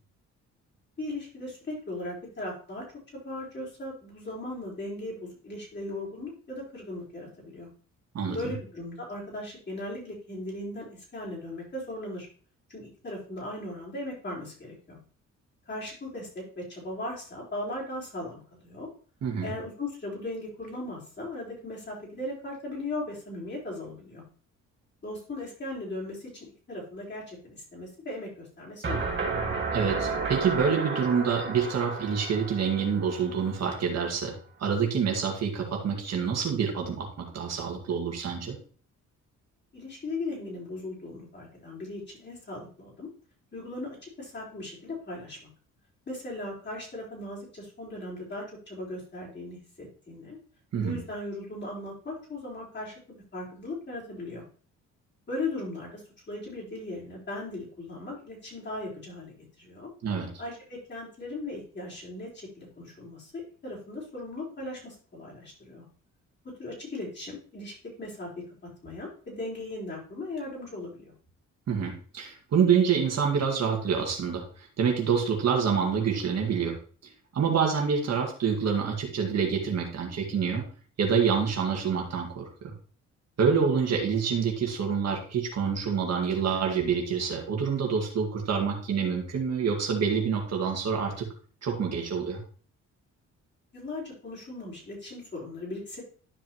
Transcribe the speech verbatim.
Bir ilişkide sürekli olarak bir taraf daha çok çaba harcıyorsa bu zamanla dengeyi bozup ilişkide yorgunluk ya da kırgınlık yaratabiliyor. Böyle Anladım. bir durumda arkadaşlık genellikle kendiliğinden eski haline dönmekte zorlanır. Çünkü iki tarafın da aynı oranda emek vermesi gerekiyor. Karşılıklı destek ve çaba varsa bağlar daha sağlam kalıyor. Hı hı. Eğer uzun süre bu denge kurulamazsa aradaki mesafe giderek artabiliyor ve samimiyet azalabiliyor. Dostluğun eski haline dönmesi için iki tarafın da gerçekten istemesi ve emek göstermesi önemli. Evet. Peki böyle bir durumda bir taraf ilişkideki dengenin bozulduğunu fark ederse, aradaki mesafeyi kapatmak için nasıl bir adım atmak daha sağlıklı olur sence? İlişkideki dengenin bozulduğunu fark eden biri için en sağlıklı adım, duygularını açık ve sakin bir şekilde paylaşmak. Mesela karşı tarafa nazikçe son dönemde daha çok çaba gösterdiğini hissettiğini, Hı bu hı. yüzden yorulduğunu anlatmak çoğu zaman karşılıklı bir farkındalık yaratabiliyor. Böyle durumlarda suçlayıcı bir dil yerine ben dili kullanmak iletişimi daha yapıcı hale getiriyor. Evet. Ayrıca beklentilerin ve ihtiyaçların net şekilde konuşulması iki tarafın da sorumluluk paylaşmasını kolaylaştırıyor. Bu tür açık iletişim, ilişkideki mesafeyi kapatmaya ve dengeyi yeniden kurmaya yardımcı olabiliyor. Hı hı. Bunu duyunca insan biraz rahatlıyor aslında. Demek ki dostluklar zamanla güçlenebiliyor. Ama bazen bir taraf duygularını açıkça dile getirmekten çekiniyor ya da yanlış anlaşılmaktan korkuyor. Böyle olunca iletişimdeki sorunlar hiç konuşulmadan yıllarca birikirse, o durumda dostluğu kurtarmak yine mümkün mü yoksa belli bir noktadan sonra artık çok mu geç oluyor? Yıllarca konuşulmamış iletişim sorunları birikse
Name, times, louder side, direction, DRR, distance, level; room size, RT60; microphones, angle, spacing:
voice 1, 1.0-2.8 3.2-7.7 8.3-10.9 11.1-12.3 12.7-15.0 15.7-18.9 19.4-24.2 25.0-29.2 39.7-43.1 43.5-45.4 46.1-50.4 50.7-52.9 53.3-54.4 55.3-56.0 56.3-59.9 60.4-63.3 63.6-65.8 66.6-68.3 68.6-71.1 93.7-96.0, left 2 dB, 35° left, -4 dB, 4.4 m, -38 dB
voice 2, 19.2-19.5 29.7-34.3 34.6-38.6 50.7-51.0 60.0-60.3 71.7-76.8 77.0-80.6 81.0-82.7 83.4-91.3 91.6-92.4, right 6 dB, 60° right, 1 dB, 2.1 m, -27 dB
sound 1, 28.8-33.8, right 4 dB, 40° right, 2.0 m, -32 dB
12.0 x 5.0 x 3.1 m, 0.41 s
cardioid pair, 90°, 30 cm